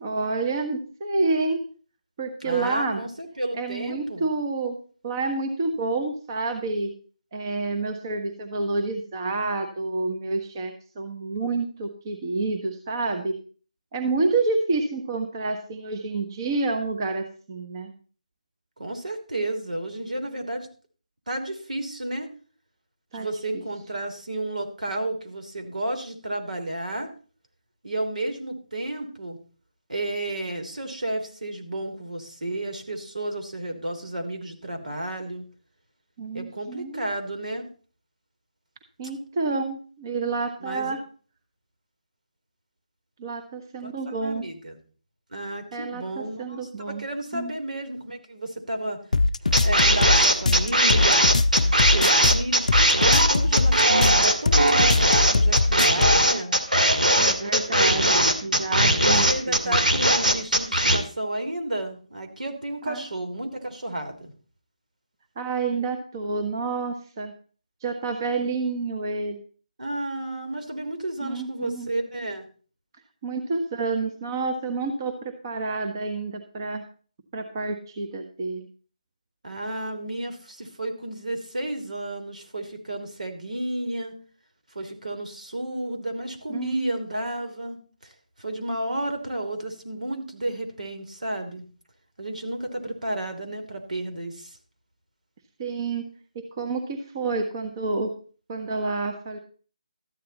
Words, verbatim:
Olha, sei, porque Ah, com lá certeza, pelo é tempo. muito, lá é muito bom, sabe? É, meu serviço é valorizado, meus chefes são muito queridos, sabe? É muito difícil encontrar assim hoje em dia um lugar assim, né? Com certeza. Hoje em dia, na verdade, tá difícil, né? De Tá você difícil. encontrar assim um local que você goste de trabalhar e ao mesmo tempo é, seu chefe seja bom com você, as pessoas ao seu redor, seus amigos de trabalho. É Uhum. complicado, né? Então, e lá Mas tá, lá tá pode sendo falar, bom. amiga. Ah, que Ela tá bom. sendo Nossa, estava bom. querendo saber Hum. mesmo como é que você estava, andava sua família, seus filhos, porque deu um pouco de relacionamento. É tão bom quando os filhos já criaram, né? É verdade. Já Você ainda sim. tá com o bichinho de estimação ainda? Aqui eu tenho um Ah, cachorro, muita cachorrada. ainda tô. Nossa, já tá velhinho ele. Ah, mas também muitos anos com Uhum. você, né? Muitos anos. Nossa, eu não tô preparada ainda para para a partida dele. A minha se foi com dezesseis anos, foi ficando ceguinha, foi ficando surda, mas comia, Hum, andava. Foi de uma hora para outra, assim, muito de repente, sabe? A gente nunca está preparada, né, para perdas. sim. E como que foi quando quando ela faleceu?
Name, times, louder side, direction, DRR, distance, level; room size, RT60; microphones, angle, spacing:
voice 1, 0.0-1.6 2.2-3.0 3.5-4.8 5.0-6.9 7.3-13.4 13.9-17.9 23.1-23.3 36.2-37.0 39.0-41.0 43.2-44.4 45.7-47.1 47.3-47.5 57.2-59.9 62.8-63.1 65.4-67.3 67.8-69.4 71.2-71.9 73.2-76.8 77.3-78.7 86.5-86.8 95.6-96.0 96.3-98.1 98.5-99.4, right 3 dB, 30° right, 5 dB, 1.2 m, -28 dB
voice 2, 2.4-4.2 18.8-20.7 21.3-22.3 23.1-27.1 27.8-29.4 29.9-35.4 36.3-37.7 40.6-40.9 43.8-44.8 45.3-49.0 49.6-51.3 51.8-56.5 58.9-64.3 69.8-72.5 79.4-84.2 84.7-87.8 88.0-88.1 88.4-91.6 92.2-94.6, right 1 dB, 75° right, 5 dB, 3.1 m, -32 dB
sound 1, 49.1-56.2, left 3 dB, 70° left, 0.5 m, -21 dB
sound 2, 49.5-61.0, right 1 dB, 90° right, 2.2 m, -19 dB
13.5 x 9.4 x 4.1 m, 0.40 s
figure-of-eight pair, 160°, 4 cm